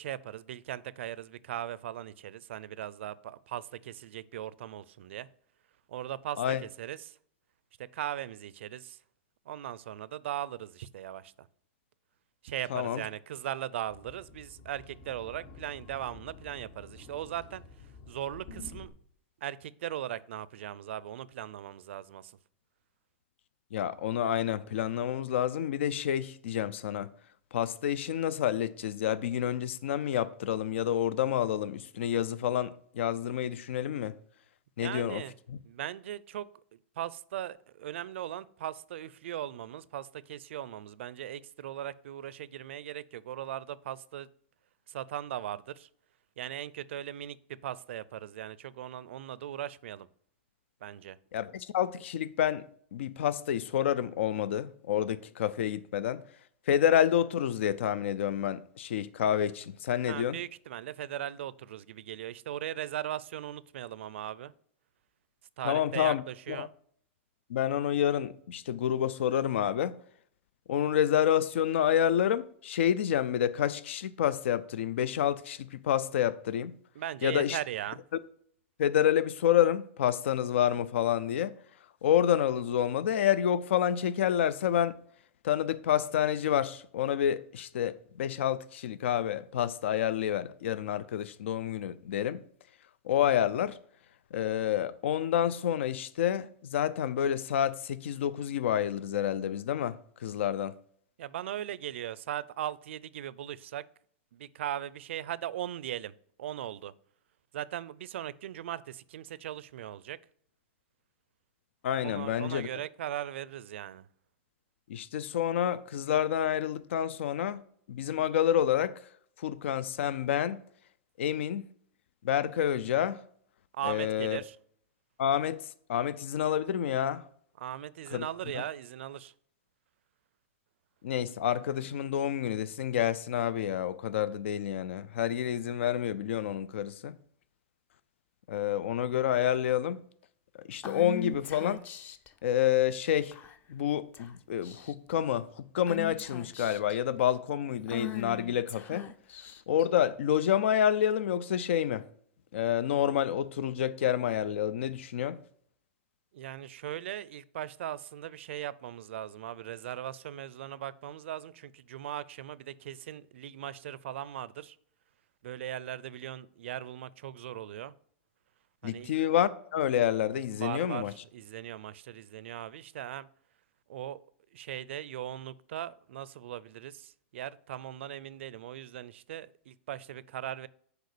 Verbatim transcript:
şey yaparız. Bilkent'e kayarız, bir kahve falan içeriz. Hani biraz daha pa- pasta kesilecek bir ortam olsun diye. Orada pasta Ay, keseriz. İşte kahvemizi içeriz. Ondan sonra da dağılırız işte yavaştan. Şey yaparız tamam. yani kızlarla dağılırız. Biz erkekler olarak plan devamında plan yaparız. İşte o zaten zorlu kısmı erkekler olarak ne yapacağımız abi onu planlamamız lazım asıl. Ya onu aynen planlamamız lazım. Bir de şey diyeceğim sana. Pasta işini nasıl halledeceğiz ya? Bir gün öncesinden mi yaptıralım ya da orada mı alalım? Üstüne yazı falan yazdırmayı düşünelim mi? Ne diyorsun o Yani fikir? bence çok pasta önemli olan pasta üflüyor olmamız, pasta kesiyor olmamız. Bence ekstra olarak bir uğraşa girmeye gerek yok. Oralarda pasta satan da vardır. Yani en kötü öyle minik bir pasta yaparız. Yani çok onun, onunla da uğraşmayalım bence. Ya beş altı kişilik ben bir pastayı sorarım olmadı. Oradaki kafeye gitmeden. Federal'de otururuz diye tahmin ediyorum ben şey kahve için. Sen ne Ha, diyorsun? büyük ihtimalle federalde otururuz gibi geliyor. İşte oraya rezervasyonu unutmayalım ama abi. Tamam Tarihte tamam. yaklaşıyor. Ben onu yarın işte gruba sorarım abi. Onun rezervasyonunu ayarlarım. Şey diyeceğim bir de kaç kişilik pasta yaptırayım? Beş altı kişilik bir pasta yaptırayım. Bence Ya da yeter işte ya. Federale bir sorarım pastanız var mı falan diye. Oradan alırız olmadı. Eğer yok falan çekerlerse ben tanıdık pastaneci var. Ona bir işte beş altı kişilik abi pasta ayarlayıver. Yarın arkadaşın doğum günü derim. O ayarlar. Ee, ondan sonra işte zaten böyle saat sekiz dokuz gibi ayrılırız herhalde biz değil mi? Kızlardan. Ya bana öyle geliyor. Saat altı yedi gibi buluşsak bir kahve bir şey hadi on diyelim. On oldu. Zaten bir sonraki gün cumartesi kimse çalışmıyor olacak. Aynen Ona, ona bence de. göre karar veririz yani. İşte sonra kızlardan ayrıldıktan sonra bizim agalar olarak Furkan, sen, ben, Emin, Berkay Hoca, Ahmet eee, gelir. Ahmet Ahmet izin alabilir mi ya? Ahmet izin alır Karısından. ya izin alır. Neyse arkadaşımın doğum günü desin gelsin abi ya. O kadar da değil yani. Her yere izin vermiyor biliyorsun onun karısı. Eee, ona göre ayarlayalım. İşte on gibi falan Untouched. eee, şey bu e, Untouched. hukka mı? Hukka mı ne açılmış galiba ya Untouched. da balkon muydu neydi nargile kafe. Untouched. Orada loja mı ayarlayalım yoksa şey mi? Eee, normal oturulacak yer mi ayarlayalım? Ne düşünüyorsun? Yani şöyle ilk başta aslında bir şey yapmamız lazım abi. Rezervasyon mevzularına bakmamız lazım. Çünkü cuma akşamı bir de kesin lig maçları falan vardır. Böyle yerlerde biliyorsun yer bulmak çok zor oluyor. Lig Hani T V var mı öyle yerlerde var izleniyor mu var maç? izleniyor maçlar izleniyor abi. İşte hem o şeyde yoğunlukta nasıl bulabiliriz yer tam ondan emin değilim. O yüzden işte ilk başta bir karar ver.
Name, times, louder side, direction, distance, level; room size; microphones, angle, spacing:
voice 1, 0.0-5.3 5.9-7.2 7.9-9.0 9.5-11.5 12.4-17.6 18.1-18.9 19.4-22.3 34.8-35.3 35.6-36.5 37.0-44.3 44.9-45.9 46.4-50.1 50.8-51.2 60.1-64.5 65.6-66.7 77.0-78.0 101.2-103.8 104.3-106.1 106.4-106.9 107.5-110.2 112.0-114.1 123.7-124.6 127.6-129.3 156.3-164.8 165.4-167.9 168.8-169.1 170.6-173.3 173.9-174.2 174.5-180.7, right 11 dB, 80° right, 0.4 m, -39 dB
voice 2, 12.7-13.0 23.7-27.1 27.5-34.1 34.8-35.2 35.5-35.6 51.3-56.2 56.7-60.4 65.6-66.2 66.5-66.7 67.5-70.0 70.7-76.8 77.2-77.6 78.8-81.5 82.0-85.0 85.4-92.4 93.0-93.8 94.3-100.7 111.8-112.7 114.9-117.6 117.9-119.0 119.4-120.6 121.2-121.7 122.2-123.2 123.8-124.4 125.2-127.2 128.1-128.3 131.0-137.2 138.5-140.0 140.7-141.8 142.4-143.4 143.7-149.1 149.7-152.0 152.5-155.4 168.8-171.1, left 10 dB, 85° left, 0.4 m, -28 dB
sound 1, 13.9-18.9, left 4 dB, 65° left, 1.5 m, -50 dB
Female speech woman speaking / Whispering, 140.8-142.3 143.3-143.7 144.1-144.3 144.6-145.1 145.9-147.0 147.9-149.9, left 11 dB, 30° left, 0.5 m, -40 dB
6.6 x 4.8 x 6.6 m
supercardioid pair, 140°, 6 cm